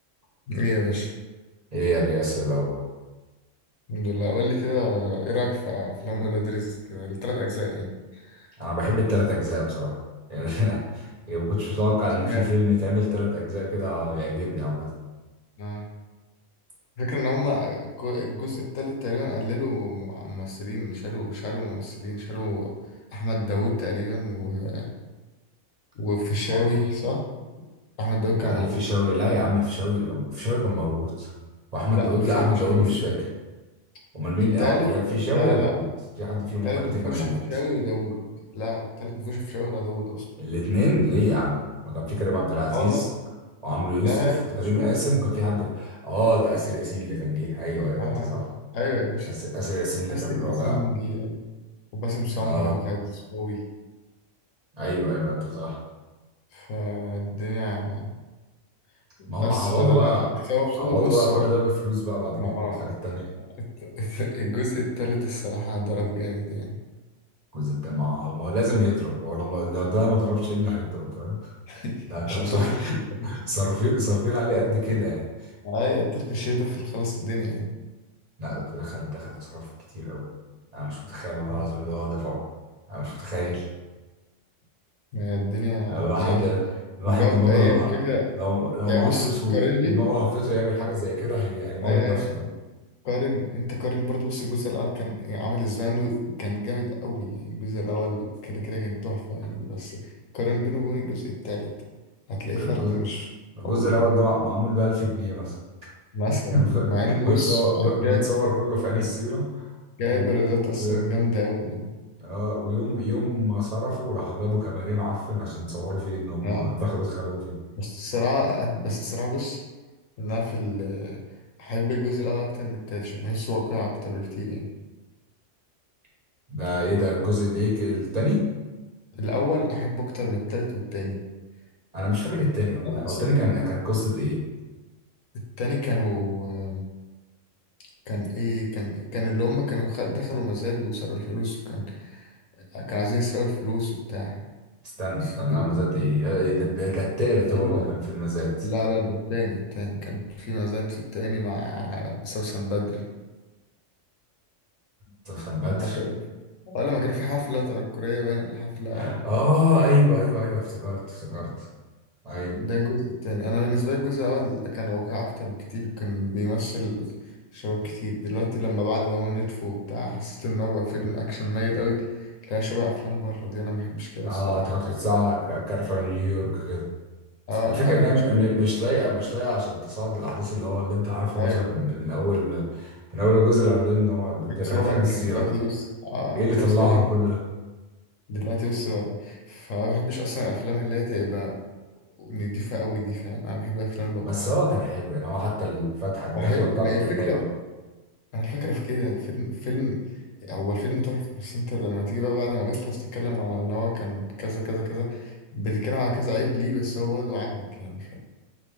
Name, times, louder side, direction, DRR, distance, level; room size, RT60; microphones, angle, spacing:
voice 1, 0.5-1.1 3.9-8.5 12.2-12.5 15.6-15.9 17.0-22.7 23.1-24.9 25.9-27.2 28.0-28.8 31.9-33.1 34.6-34.9 35.3-35.7 36.6-38.1 38.5-40.2 42.7-43.0 44.0-44.9 45.6-45.7 47.9-48.4 48.7-49.3 50.1-51.4 51.9-53.6 56.5-58.1 59.2-61.4 62.4-62.9 63.6-66.8 71.7-73.4 75.6-77.7 81.5-81.6 85.1-86.5 87.0-88.2 88.9-90.0 90.8-90.9 91.8-92.3 93.0-101.7 102.3-103.3 103.6-103.9 106.1-108.3 108.9-109.1 110.0-111.9 116.2-116.7 117.8-119.6 120.2-121.2 121.6-124.7 129.1-131.2 132.6-133.3 135.6-136.8 138.1-142.3 142.7-144.4 145.2-145.7 147.5-147.9 148.6-153.0 155.6-156.1 156.7-159.2 161.3-161.5 162.5-167.1 167.5-174.6 177.5-178.4 181.3-181.8 184.5-187.0 188.3-191.5 192.2-194.5 196.3-197.4 198.3-200.0 200.4-208.1, left 2 dB, 90° left, -1 dB, 1.2 m, -28 dB
voice 2, 1.7-2.8 8.6-9.9 10.3-14.9 26.5-26.6 28.4-31.3 31.7-33.1 34.1-35.9 36.2-37.4 40.4-41.6 41.8-43.1 43.6-44.3 44.6-48.5 49.3-50.8 52.4-52.7 54.7-55.8 59.3-60.3 60.8-63.2 67.5-71.5 72.1-72.9 73.2-75.5 78.4-79.7 79.9-80.2 80.7-82.4 82.9-83.7 85.9-86.6 87.0-87.9 88.4-92.5 102.6-103.0 103.6-105.6 106.2-109.6 110.1-110.3 110.8-111.0 112.2-117.6 126.5-128.5 131.9-134.4 145.0-148.7 155.2-156.0 158.9-161.7 162.2-162.6 174.2-176.9 177.6-185.5 186.3-187.4 194.2-197.4, left 1 dB, 35° right, -5 dB, 1.0 m, -25 dB
5.1 x 2.6 x 3.4 m, 1.2 s
omnidirectional pair, 1.3 m